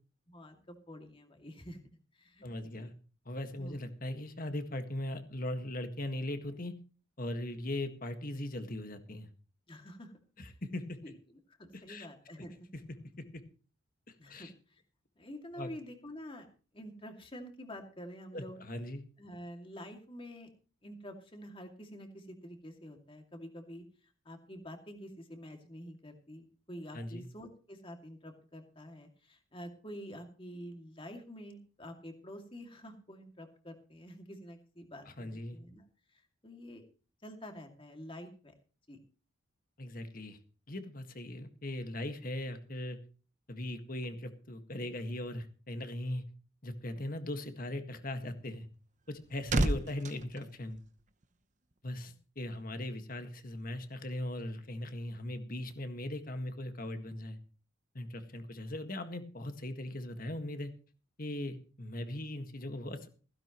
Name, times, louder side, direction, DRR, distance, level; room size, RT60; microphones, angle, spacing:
voice 1, 0.3-1.8 2.1-2.5 2.8-2.9 3.6-3.8 9.7-10.1 10.4-10.5 11.0-11.2 11.5-12.5 14.2-14.8 15.2-16.5 16.7-18.6 19.2-20.5 20.8-23.8 24.2-36.8 37.2-38.5 38.9-39.0, equal, 25° left, 5 dB, 2.4 m, -48 dB
voice 2, 2.4-2.9 3.2-6.7 7.2-9.3 10.4-11.0 11.7-12.1 13.2-13.3 14.3-14.5 15.6-15.7 18.3-19.0 26.9-27.2 35.2-35.6 39.8-40.4 40.7-43.0 43.5-46.2 46.6-48.6 49.1-50.8 51.8-57.4 57.9-60.7 61.2-63.1, left 1 dB, 45° left, 8 dB, 1.7 m, -39 dB
sound 1, 48.7-51.4 51.7-52.0, right 2 dB, 35° right, 0.8 m, -34 dB
16.0 x 16.0 x 3.1 m, 0.38 s
head